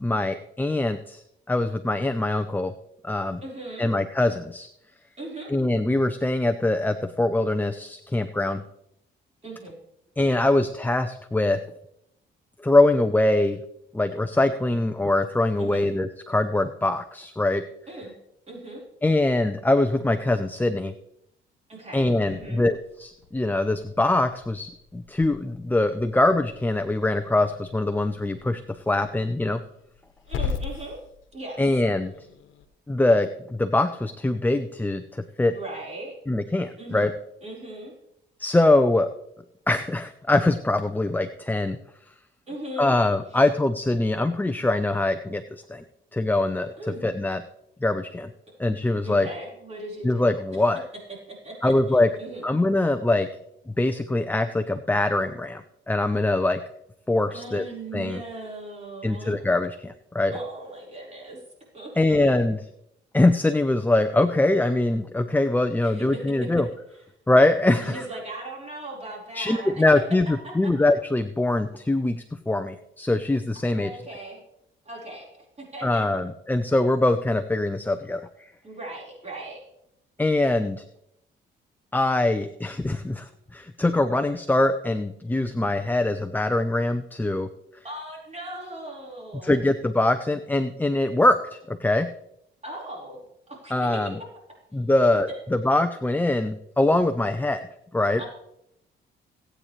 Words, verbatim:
my aunt I was with my aunt and my uncle, um, and Mhm. my cousins, Mhm. and we were staying at the at the Fort Wilderness campground, Mhm. and I was tasked with throwing away, like, recycling or throwing away Mhm. this cardboard box, right? Mm. Mhm. And I was with my cousin Sydney, Okay. and this, you know, this box was too the the garbage can that we ran across was one of the ones where you push the flap in, you know? Mm, mhm. Yes. And the the box was too big to to fit Right. in the can, right? Mhm. Mhm. So, I was probably, like, ten. Mhm. Uh, I told Sydney, "I'm pretty sure I know how I can get this thing to go in the to Mm. fit in that garbage can." And she was like Okay. What did you she was do? like, "What?" I was like, Mhm. "I'm gonna, like, basically act like a battering ram, and I'm gonna, like, force this Oh, thing into the no. garbage can," right? Oh my goodness. And and Sydney was like, "Okay, I mean, okay, well, you know, do what you need to do." Right? She's like, "I don't know about She that." now she's a she was actually born two weeks before me, so she's the same age as me. Okay. Okay. Um, and so we're both kinda figuring this out together. Right, right. And I took a running start and used my head as a battering ram to Oh, to no. get the box in, and and it worked, okay? Oh, okay. Um, the the box went in along with my head, right?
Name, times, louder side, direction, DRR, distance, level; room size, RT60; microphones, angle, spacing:
voice 1, 0.0-2.7 3.0-3.4 3.8-4.7 5.5-8.6 10.2-11.6 12.6-13.6 13.9-17.6 19.0-20.9 21.9-29.6 31.6-32.1 32.9-35.6 36.3-37.1 38.4-39.1 39.7-41.8 42.8-45.8 46.1-46.7 47.0-47.4 47.8-48.3 48.6-49.3 50.0-50.8 51.6-52.1 52.4-53.3 53.7-56.6 57.1-57.6 57.9-58.2 59.0-60.3 62.0-62.7 63.1-66.7 67.3-68.0 69.3-73.9 75.8-78.5 80.2-80.8 81.9-87.5 89.4-92.1 93.7-94.1 94.7-97.6 97.9-98.2, left 2 dB, 10° left, 9 dB, 0.7 m, -23 dB
voice 2, 3.4-3.9 5.2-5.5 9.4-9.8 14.7-14.8 15.6-15.8 17.9-18.1 18.5-18.8 21.7-22.6 30.2-31.0 31.3-31.7 35.5-36.1 36.8-37.1 37.4-37.9 42.5-43.0 43.3-43.4 46.8-47.0 49.0-50.6 51.4-52.5 57.3-59.4 60.3-61.4 61.7-62.3 65.8-66.2 66.9-67.0 67.8-69.7 70.4-70.7 73.6-74.4 74.8-75.3 75.6-76.1 78.6-79.6 87.8-89.6 92.6-93.2 93.5-94.0 95.3-95.4 98.2-98.3, right 2 dB, 35° right, -4 dB, 4.5 m, -38 dB
Growling / Hiss, 21.9-32.7, left 6 dB, 80° left, 1.1 m, -40 dB
18.0 x 8.9 x 3.3 m, 0.78 s
cardioid pair, 90°, 20 cm